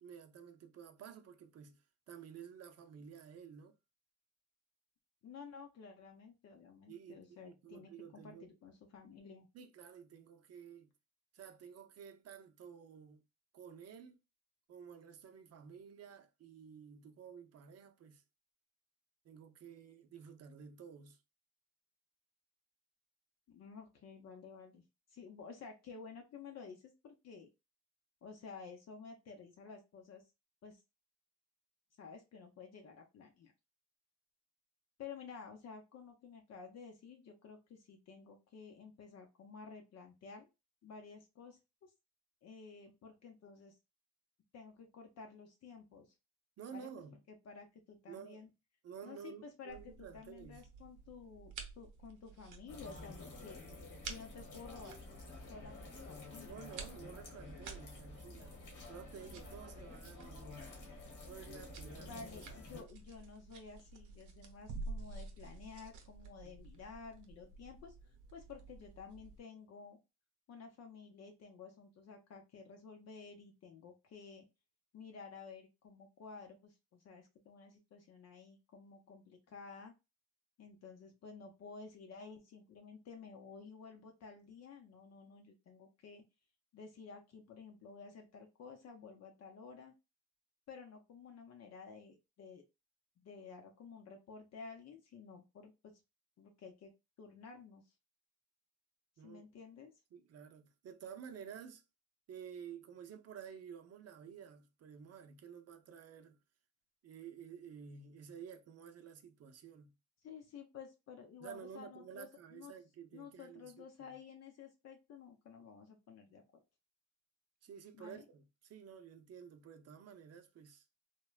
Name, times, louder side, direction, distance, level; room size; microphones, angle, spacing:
voice 1, 0.0-3.8 6.9-8.5 9.5-10.9 11.3-13.2 13.5-14.2 14.7-18.2 19.2-21.2 46.6-47.2 48.1-48.5 48.8-50.6 56.4-58.6 58.9-60.6 61.3-62.2 66.4-66.6 99.2-99.4 100.1-101.8 102.3-106.4 107.0-109.9 111.4-114.2 117.6-120.9, right 7 dB, 55° right, 0.6 m, -52 dB
voice 2, 5.2-9.5 23.5-24.8 25.1-27.5 28.2-30.2 30.6-30.8 32.0-33.5 35.0-40.5 40.8-41.9 42.4-43.8 44.5-46.1 46.7-46.9 47.5-48.5 49.0-53.6 54.1-55.0 55.4-56.6 61.9-67.9 68.3-70.0 70.5-74.4 74.9-79.9 80.6-86.2 86.7-89.9 90.7-92.6 93.2-95.9 96.4-96.9 97.2-97.9 99.2-99.9 110.2-112.7 113.1-116.6 117.9-118.2, left 5 dB, 60° left, 0.6 m, -53 dB
sound 1, 49.7-69.4, right 3 dB, 80° right, 0.8 m, -52 dB
sound 2, 52.7-62.8, left 3 dB, 85° left, 1.3 m, -51 dB
3.2 x 2.1 x 2.3 m
cardioid pair, 90°, 30 cm